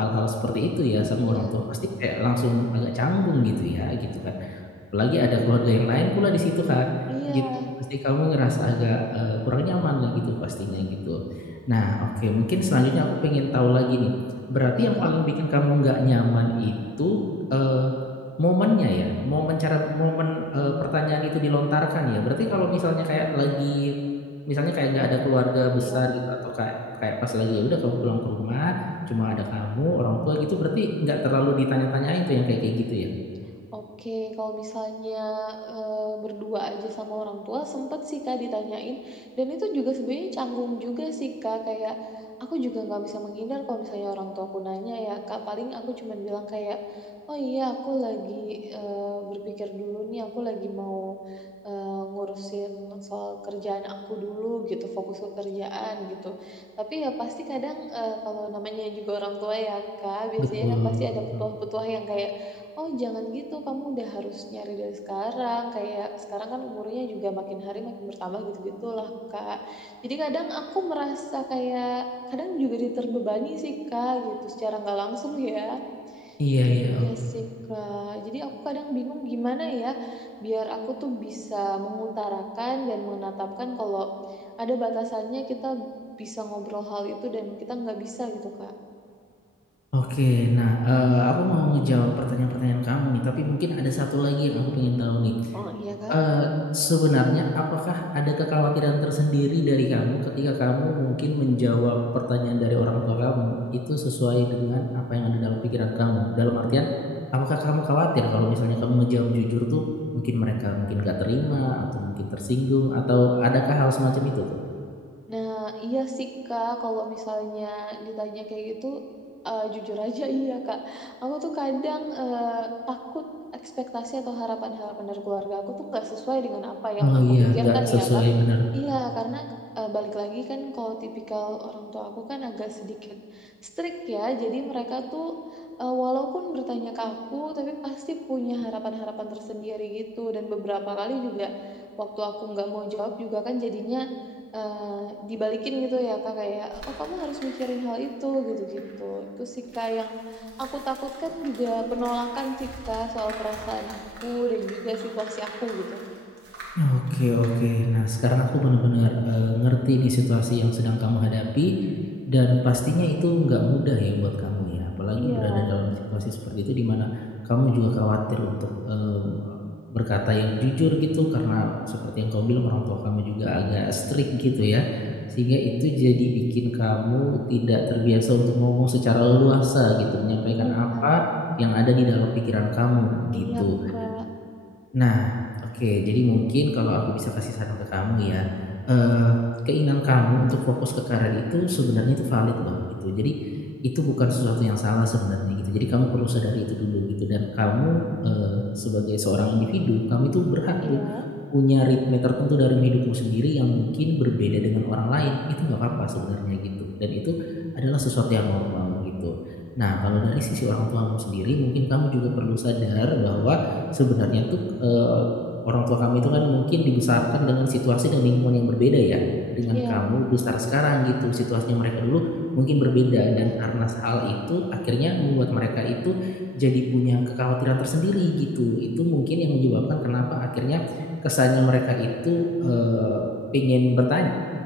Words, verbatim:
hal-hal seperti itu ya sama orang tua pasti kayak langsung agak canggung gitu ya, gitu kan. Apalagi ada keluarga yang lain pula di situ kan, gitu. Iya. Pasti kamu ngerasa agak, eee, kurang nyaman lah gitu pastinya gitu. Nah oke mungkin selanjutnya aku pengen tahu lagi nih, berarti yang paling bikin kamu nggak nyaman itu, eee, momennya ya? Momen cara momen, eee, pertanyaan itu dilontarkan ya? Berarti kalau misalnya kayak lagi misalnya kayak nggak ada keluarga besar gitu atau kayak kayak pas lagi ya udah kamu pulang ke rumah, cuma ada kamu, orang tua gitu berarti nggak terlalu ditanya-tanyain tuh yang kayak kayak gitu ya? Oke, kalau misalnya, eee, berdua aja sama orang tua sempet sih Kak ditanyain, dan itu juga sebenarnya canggung juga sih Kak, kayak aku juga nggak bisa menghindar kalau misalnya orang tuaku nanya ya Kak, paling aku cuman bilang kayak, "Oh iya aku lagi, eee, berpikir dulu nih, aku lagi mau, eee, ngurusin soal kerjaan aku dulu," gitu, "fokus ke kerjaan," gitu. Tapi ya pasti kadang, eee, kalau namanya juga orang tua ya Kak, biasanya kan pasti Betul ada betul. petuah-petuah yang kayak, "Oh jangan gitu, kamu udah harus nyari dari sekarang, kayak sekarang kan umurnya juga makin hari makin bertambah," gitu-gitulah, Kak. Jadi kadang aku merasa kayak kadang juga di terbebani sih, Kak, gitu, secara nggak langsung ya. Iya Itu iya, juga oke. sih, Kak. Jadi aku kadang bingung gimana ya, biar aku tuh bisa mengutarakan dan menetapkan kalau ada batasannya kita bisa ngobrol hal itu dan kita nggak bisa gitu, Kak. Oke, nah, eee, aku mau ngejawab pertanyaan-pertanyaan kamu nih, tapi mungkin ada satu lagi yang aku pengen tahu nih. Oh, iya, Kak? Eee, sebenarnya apakah ada kekhawatiran tersendiri dari kamu ketika kamu mungkin menjawab pertanyaan dari orang tua kamu, itu sesuai dengan apa yang ada dalam pikiran kamu? Dalam artian, apakah kamu khawatir kalau misalnya kamu ngejawab jujur tuh, mungkin mereka mungkin gak terima, atau mungkin tersinggung, atau adakah hal semacam itu tuh? Nah, iya sih, Kak, kalau misalnya ditanya kayak gitu, eee, jujur aja iya, Kak. Aku tuh kadang, eee, takut ekspektasi atau harapan-harapan dari keluarga aku tuh nggak sesuai dengan apa yang Oh aku iya, nggak pikirkan ya, Kak. sesuai bener. Iya, karena, eee, balik lagi kan kalau tipikal orang tua aku kan agak sedikit strict ya, jadi mereka tuh, eee, walaupun bertanya ke aku, tapi pasti punya harapan-harapan tersendiri gitu, dan beberapa kali juga waktu aku nggak mau jawab juga kan jadinya Eee, dibalikin gitu ya Kak, kayak, "Oh kamu harus mikirin hal itu," gitu-gitu. Itu sih Kak yang aku takutkan juga penolakan sih Kak, soal perasaan aku dan juga situasi aku gitu. Oke oke. Nah, sekarang aku benar-benar eee, ngerti nih situasi yang sedang kamu hadapi, dan pastinya itu nggak mudah ya buat kamu ya, apalagi Iya, berada dalam situasi seperti itu di mana kamu juga khawatir untuk, eee, berkata yang jujur gitu karena seperti yang kamu bilang orang tua kamu juga agak strict gitu ya, sehingga itu jadi bikin kamu tidak terbiasa untuk ngomong secara leluasa gitu, menyampaikan iya, apa yang ada di dalam pikiran kamu, iya gitu. Kak. Nah, oke. Jadi mungkin kalau aku bisa kasih saran ke kamu ya, eee, keinginan kamu untuk fokus ke karir itu sebenarnya itu valid loh gitu. Jadi itu bukan sesuatu yang salah sebenarnya gitu. Jadi kamu perlu sadari itu dulu gitu dan kamu, eee, sebagai seorang individu, kamu itu berhak tuh Iya? punya ritme tertentu dalam hidupmu sendiri yang mungkin berbeda dengan orang lain, itu nggak apa-apa sebenarnya gitu. Dan itu adalah sesuatu yang normal gitu. Nah, kalau dari sisi orang tuamu sendiri mungkin kamu juga perlu sadar bahwa sebenarnya tuh, eee, orang tua kamu itu kan mungkin dibesarkan dengan situasi dan lingkungan yang berbeda ya, dengan Iya, kamu besar sekarang gitu. Situasinya mereka dulu mungkin berbeda dan karena hal itu akhirnya membuat mereka itu jadi punya kekhawatiran tersendiri gitu. Itu mungkin yang menyebabkan kenapa akhirnya kesannya mereka itu, eee, pengen bertanya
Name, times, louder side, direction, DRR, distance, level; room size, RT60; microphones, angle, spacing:
voice 1, 0.0-4.6 4.9-6.9 7.3-7.4 7.9-11.2 11.7-14.1 14.5-17.2 17.5-17.9 18.4-24.0 24.5-26.7 27.0-28.7 29.1-33.1 60.4-61.1 61.3-61.4 76.4-77.1 89.9-95.3 96.1-103.6 103.9-106.9 107.3-109.8 110.1-114.5 127.0-128.6 156.8-161.8 162.3-167.1 167.5-169.6 169.9-175.1 175.4-181.2 181.6-183.7 184.9-185.4 185.8-188.5 188.9-189.4 189.7-193.3 194.0-201.0 201.5-207.4 207.7-209.4 209.8-215.3 215.6-219.2 219.5-222.2 222.6-230.8 231.2-234.3, left 2 dB, 40° left, 4 dB, 0.6 m, -22 dB
voice 2, 1.2-1.6 7.1-7.7 14.6-15.1 25.8-26.1 33.7-42.0 42.5-46.8 47.3-75.8 76.2-76.3 76.7-84.1 84.6-85.9 86.2-88.7 95.5-96.2 115.3-119.0 119.4-123.2 123.8-127.2 127.5-128.2 128.7-129.5 129.8-133.0 133.3-133.5 133.8-141.5 142.0-144.1 144.5-156.0 165.2-165.8 180.4-181.1 183.3-183.7 183.9-184.3 200.8-201.3 219.6-220.1 222.8-223.6, right 1 dB, 5° right, 2 dB, 0.6 m, -31 dB
GE microcassette dictaphone handling sounds, 146.7-148.1 148.3-157.6, right 2 dB, 50° right, 1.7 m, -43 dB
9.8 x 6.8 x 4.6 m, 2.2 s
head